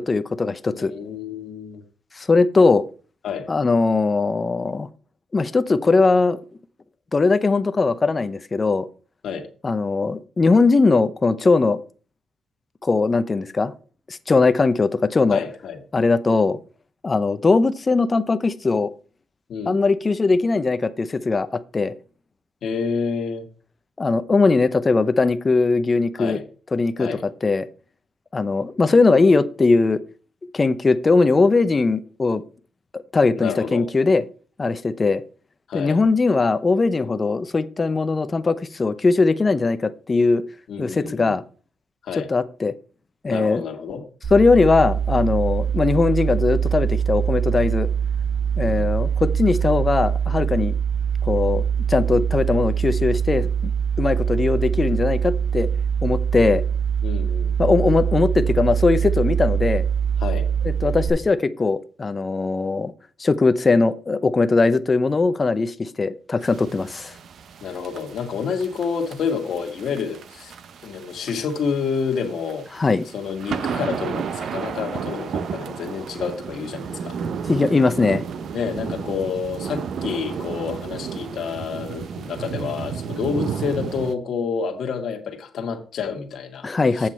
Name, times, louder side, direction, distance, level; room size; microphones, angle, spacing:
voice 1, 0.0-0.9 2.2-2.8 3.5-4.9 5.3-6.4 7.1-8.9 9.6-11.8 12.8-13.7 14.1-15.4 15.9-16.6 17.0-18.9 19.7-21.9 24.0-26.4 26.7-27.7 28.3-30.0 30.5-32.4 32.9-34.2 34.6-35.2 35.7-40.4 40.8-41.4 42.3-42.7 43.2-43.6 44.3-47.9 48.6-50.7 51.3-51.6 51.9-53.7 54.0-55.7 56.0-56.6 57.6-59.8 60.6-62.9 63.2-67.1 72.7-73.0 77.5-78.2 86.6-87.1, left 3 dB, 30° left, 0.7 m, -20 dB
voice 2, 0.7-1.8 3.2-3.5 9.2-9.5 15.3-15.8 19.5-19.8 22.6-23.4 26.2-26.4 27.0-27.2 33.3-33.9 35.7-36.0 40.7-41.3 42.0-42.3 43.2-44.1 48.6-48.9 57.0-57.5 60.2-60.5 67.6-70.5 70.8-72.7 73.1-77.2 78.5-86.7 86.9-87.1, left 6 dB, 70° left, 1.8 m, -28 dB
sound 1, 44.2-61.1, right 7 dB, 50° right, 3.9 m, -23 dB
sound 2, 66.4-84.1, right 6 dB, 70° right, 0.7 m, -32 dB
8.3 x 7.3 x 4.4 m
cardioid pair, 95°, 0 cm